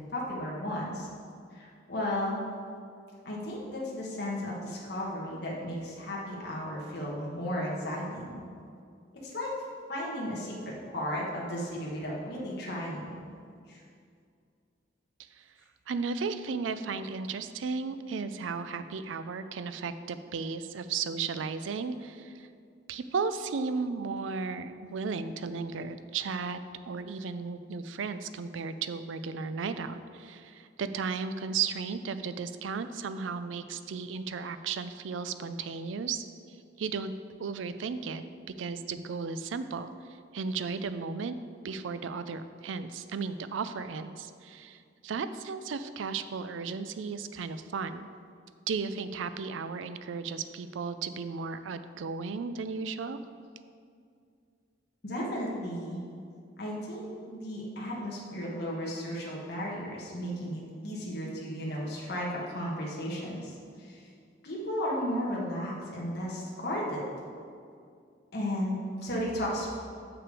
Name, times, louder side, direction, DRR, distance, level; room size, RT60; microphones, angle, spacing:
voice 1, 0.1-1.1 1.5-2.4 3.2-8.4 9.2-9.5 9.9-13.2 13.7-13.8 55.0-56.0 56.6-64.1 64.4-67.1 68.3-69.8, equal, 55° left, -4 dB, 1.3 m, -34 dB
voice 2, 15.9-22.5 22.9-26.6 26.9-36.2 36.8-37.1 37.4-41.4 41.6-48.1 48.7-53.2, right 5 dB, 85° right, 11 dB, 0.4 m, -35 dB
6.8 x 6.0 x 4.8 m, 2.3 s
head